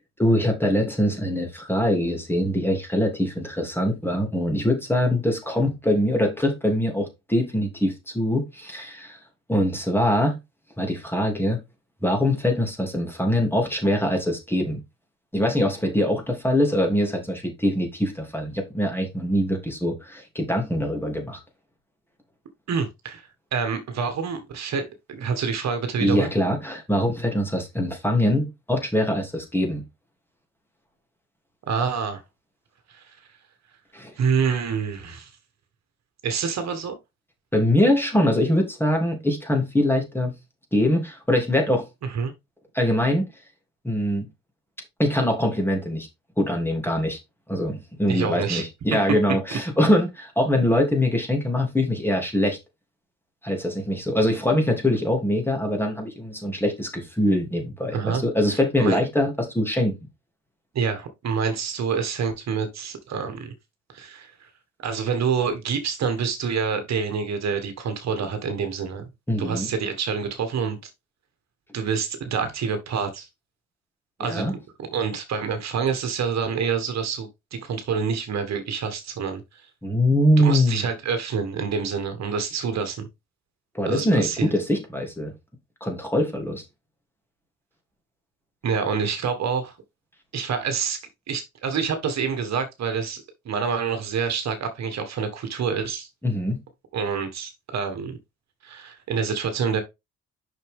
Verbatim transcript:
Du, ich habe da letztens eine Frage gesehen, die eigentlich relativ interessant war. Und ich würde sagen, das kommt bei mir oder trifft bei mir auch definitiv zu. Und zwar war die Frage, warum fällt uns das Empfangen oft schwerer als das Geben? Ich weiß nicht, ob es bei dir auch der Fall ist, aber mir ist halt zum Beispiel definitiv der Fall. Ich habe mir eigentlich noch nie wirklich so Gedanken darüber gemacht. Ähm, warum fällt, kannst du die Frage bitte Ja, wiederholen? klar. Warum fällt uns das Empfangen oft schwerer als das Geben? Ah, hm. Ist es aber so? Bei mir schon. Also ich würde sagen, ich kann viel leichter geben oder ich werde auch Mhm. allgemein, hm, ich kann auch Komplimente nicht gut annehmen, gar nicht. Also Ich irgendwie, auch weiß nicht. nicht. Ja, genau. Und auch wenn Leute mir Geschenke machen, fühle ich mich eher schlecht, als dass ich mich so. Also ich freue mich natürlich auch mega, aber dann habe ich irgendwie so ein schlechtes Gefühl nebenbei, weißt du? Aha. Also es fällt mir Mein, leichter, was zu schenken. ja, meinst du, es hängt mit, ähm, also wenn du gibst, dann bist du ja derjenige, der die Kontrolle hat in dem Sinne. Du hast Mhm. ja die Entscheidung getroffen und du bist der aktive Part. Also, Ja. und beim Empfang ist es ja dann eher so, dass du die Kontrolle nicht mehr wirklich hast, sondern du musst dich Mm. halt öffnen in dem Sinne und das zulassen, Boah, dass das es ist eine gute passiert. Sichtweise. Kontrollverlust. Ja, und ich glaube auch, ich war es, ich, also ich habe das eben gesagt, weil es meiner Meinung nach sehr stark abhängig auch von der Kultur ist Mhm. und ähm, in der Situation, in der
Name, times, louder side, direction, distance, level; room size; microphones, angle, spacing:
voice 1, 0.2-9.2 9.5-10.4 10.8-11.6 12.0-14.8 15.3-21.4 26.0-29.8 33.9-34.1 37.5-40.3 40.7-41.8 42.7-43.3 43.8-44.2 45.0-46.1 46.4-47.2 47.5-52.6 53.4-59.9 69.3-69.7 74.2-74.5 79.8-80.8 83.7-85.3 85.8-86.6 96.2-96.6, left 1 dB, 5° left, 2.9 m, -23 dB
voice 2, 22.7-26.3 31.7-32.2 32.9-33.0 34.2-35.3 36.2-37.0 42.1-42.3 48.1-48.6 57.9-58.2 58.8-59.0 60.7-63.5 63.9-64.5 64.8-69.1 69.4-70.9 71.7-73.3 74.2-74.6 74.9-77.3 77.6-79.7 80.4-83.1 83.8-84.5 88.6-89.7 90.3-96.1 96.9-98.2 98.6-99.8, right 6 dB, 60° right, 1.6 m, -27 dB
6.5 x 6.0 x 3.6 m
cardioid pair, 90°, 30 cm